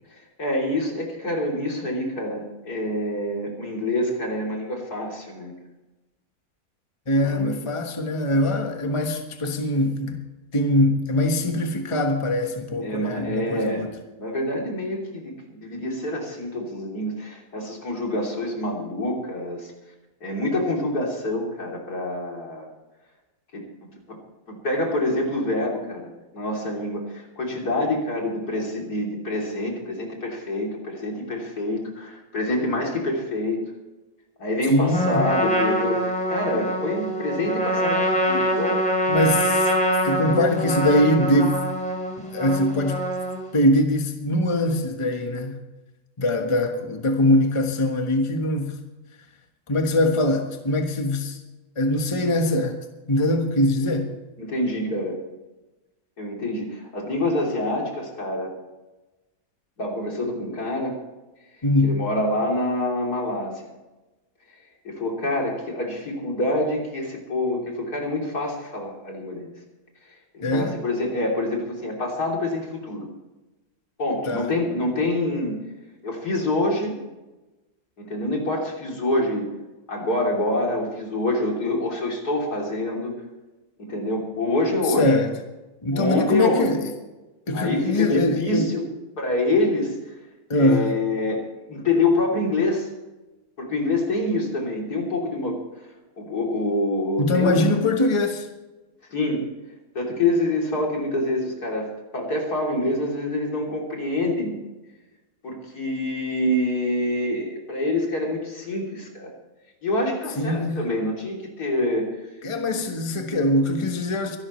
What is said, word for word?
É, isso, é que, cara, isso aí, cara, é, o inglês, cara, é uma língua fácil, né, cara? É, é fácil, né? Ela é mais, tipo assim, tem, é mais simplificado, parece um É, pouco, né? ma- Uma coisa ou outra. é, na verdade, meio que deveria ser assim todas as línguas. Essas conjugações malucas, é muita conjugação, cara, para pega, por exemplo, o verbo, cara, na nossa língua. Quantidade, cara, de, prese- de, de presente, presente perfeito, presente imperfeito, presente mais que perfeito. Aí vem o Sim. passado, vem o. Cara, põe presente, passado e futuro. Pronto. Mas você concorda que isso daí deve, ah, você pode perder desse- nuances daí, né? Da, da, da comunicação ali, que não, como é que você vai falar? Como é que você, eu não sei, né? Você- entendeu o que eu quis dizer? Entendi, cara. Eu entendi. As línguas asiáticas, cara, tava conversando com um cara que ele Hum, mora lá na Malásia. Ele falou, cara, que a dificuldade que esse povo, que ele falou, cara, é muito fácil de falar a língua deles. Ele fala assim, é? por exemplo, é, por exemplo, assim, é passado, presente e futuro. Ponto. Não Tá. tem, não tem. Eu fiz hoje, entendeu? Não importa se eu fiz hoje, agora, agora, eu fiz hoje, eu- eu- ou se eu estou fazendo, entendeu? O hoje é hoje. Certo. O Então, mas ontem como é é que. ontem. é que- Aí fica e- difícil e- para eles ah, é, entender o próprio inglês, porque o inglês tem isso também, tem um pouco de uma, o, o- o- então, tem um, imagina o português. sim, tanto que eles, eles falam que muitas vezes os caras até falam inglês, mas às vezes eles não compreendem, porque para eles, cara, é muito simples, cara. E eu acho que tá certo Sim. também, não tinha que ter, É, mas você quer, o que eu quis dizer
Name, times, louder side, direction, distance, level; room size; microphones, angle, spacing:
voice 1, 0.1-5.5 7.2-7.6 12.8-13.9 14.2-19.7 20.2-22.7 23.5-23.6 24.1-24.2 24.5-26.1 26.3-33.6 34.4-38.8 54.4-55.2 56.2-58.5 59.8-61.0 61.8-63.6 64.8-69.5 70.3-73.1 74.0-75.6 76.0-77.0 78.0-79.5 79.9-83.1 83.8-85.1 85.9-86.8 87.5-88.8 89.2-90.1 90.6-92.9 93.6-95.6 96.2-97.7 99.1-99.5 100.0-101.9 102.1-104.5 105.4-109.3 109.8-112.1, left 1 dB, 75° left, 3.8 m, -26 dB
voice 2, 7.1-10.2 10.5-13.9 34.7-35.3 39.1-39.7 40.0-41.7 42.2-43.1 43.5-45.6 46.2-48.8 49.7-51.4 51.8-54.1 61.6-62.0 70.4-70.8 74.2-74.5 85.0-85.3 85.8-86.9 87.5-88.7 90.5-90.9 97.2-98.5 110.4-110.8 112.4-114.4, left 1 dB, 20° left, 1.3 m, -22 dB
Trumpet, 34.9-43.6, equal, 5° left, 3.1 m, -24 dB
24.0 x 12.0 x 3.2 m
omnidirectional pair, 1.7 m